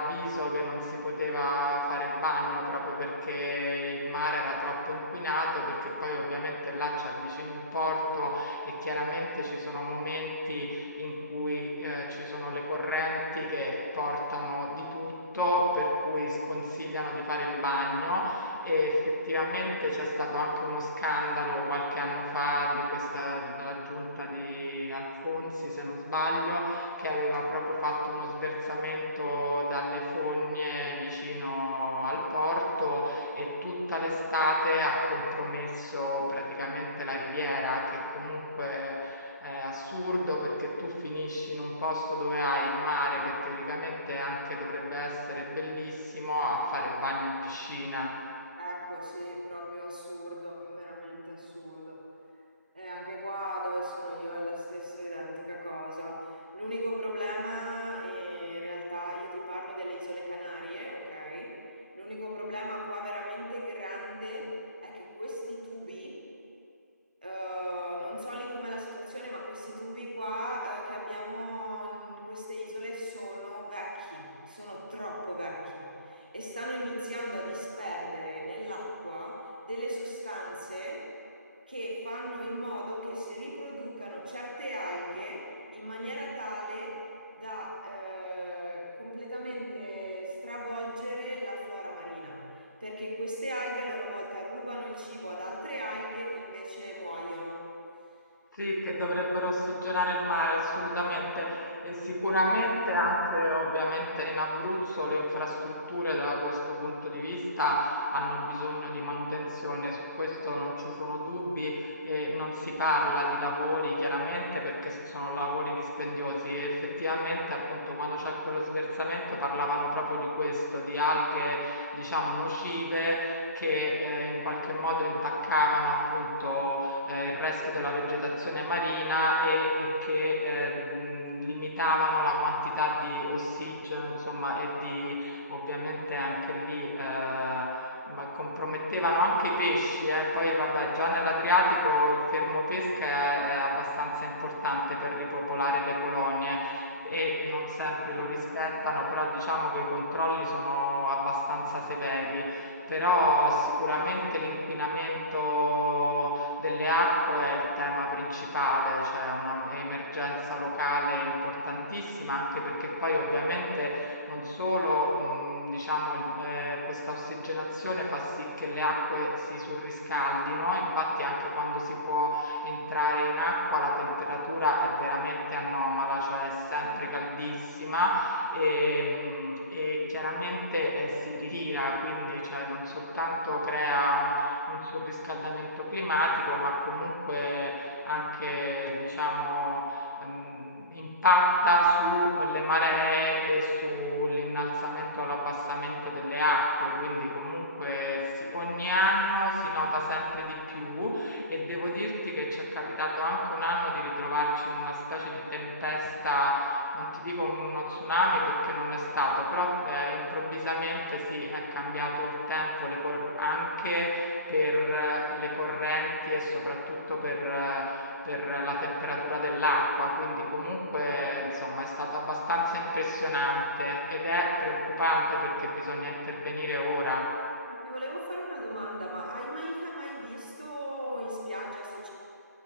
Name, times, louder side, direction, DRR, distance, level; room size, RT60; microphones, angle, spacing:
voice 1, 0.0-19.0 19.2-48.1 98.6-227.2, left 1 dB, 80° left, -2 dB, 1.2 m, -30 dB
voice 2, 48.6-52.0 52.7-61.5 61.9-64.5 64.8-66.2 67.2-81.0 81.7-85.5 85.7-87.0 87.3-92.5 92.8-97.6 148.1-148.2 176.8-177.1 178.5-178.6 227.7-232.1, equal, 30° right, -2 dB, 0.5 m, -37 dB
8.2 x 2.8 x 4.4 m, 2.7 s
figure-of-eight pair, 180°, 10 cm